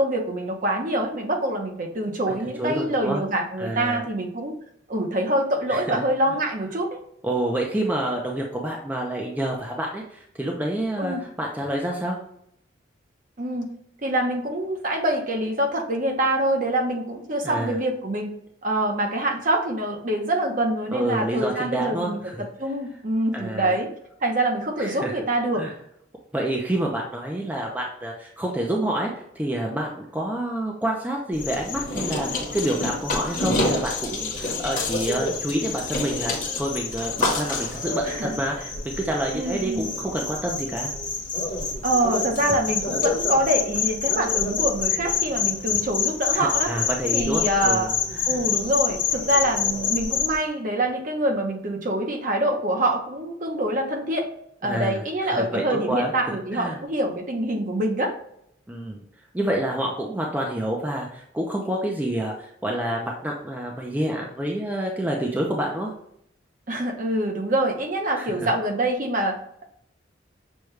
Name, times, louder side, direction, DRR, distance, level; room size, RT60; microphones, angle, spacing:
voice 1, 0.0-4.5 4.9-7.0 11.0-11.2 13.4-13.7 14.0-18.3 18.6-22.2 22.6-23.9 24.2-25.6 38.0-38.3 39.3-39.9 41.8-46.7 47.1-47.9 48.2-54.3 54.6-58.1 66.7-69.6, right 1 dB, 45° right, 1 dB, 0.8 m, -25 dB
voice 2, 2.6-3.2 3.6-4.0 5.7-6.0 7.2-12.2 17.4-17.8 20.9-22.4 23.3-23.7 24.8-25.2 25.5-25.7 26.3-29.1 29.4-38.6 38.8-40.9 46.3-48.4 54.6-56.8 58.7-59.0 59.3-65.9 68.2-68.5, right 1 dB, 10° right, -1 dB, 0.4 m, -28 dB
sound 1, 31.3-50.4, left 5 dB, 40° left, 1.0 m, -27 dB
6.2 x 2.2 x 3.1 m, 0.73 s
head